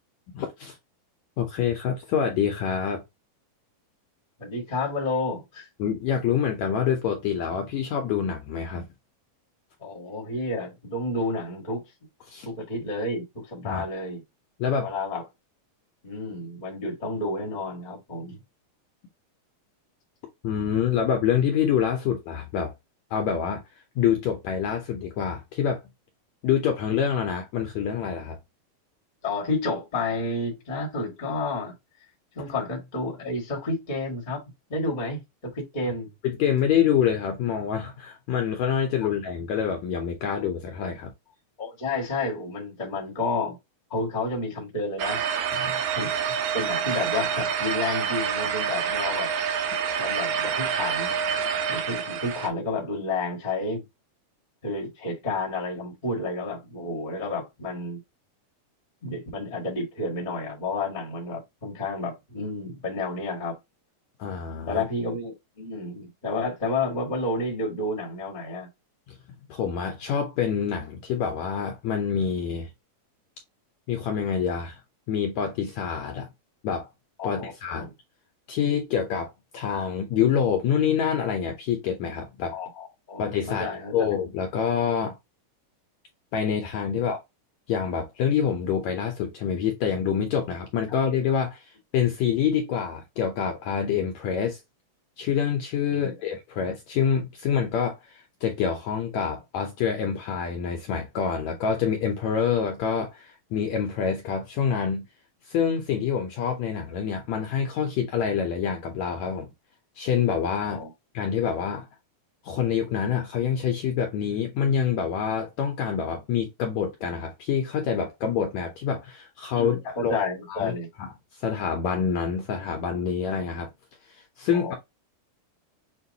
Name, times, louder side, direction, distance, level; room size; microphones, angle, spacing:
voice 1, 0.3-0.8 1.4-3.0 5.8-8.9 12.3-12.5 13.6-13.8 14.6-14.9 20.4-22.7 23.1-23.6 23.9-25.8 26.4-28.4 36.2-41.1 45.5-45.8 64.2-64.8 69.1-69.2 69.5-72.7 73.9-74.8 75.1-76.3 76.6-76.9 77.2-77.9 78.5-82.6 83.2-85.1 86.3-87.2 87.7-94.6 95.2-105.0 105.5-109.5 110.0-110.8 111.1-111.9 112.4-120.1 120.5-123.7 124.1-124.7, left 7 dB, 75° left, 1.7 m, -26 dB
voice 2, 4.4-5.7 9.8-11.8 12.4-14.2 14.8-15.2 16.0-18.4 29.2-31.7 32.3-34.4 34.7-35.2 35.5-36.1 41.6-43.6 43.9-45.2 45.6-49.3 50.0-51.2 51.7-53.8 54.6-58.0 59.0-63.6 64.7-68.7 77.2-77.9 82.5-84.1 95.9-96.1 110.7-110.9 119.5-120.9 124.5-124.7, left 2 dB, 35° left, 0.6 m, -30 dB
sound 1, 45.0-52.5, right 7 dB, 75° right, 1.8 m, -27 dB
6.6 x 2.3 x 2.7 m
omnidirectional pair, 3.9 m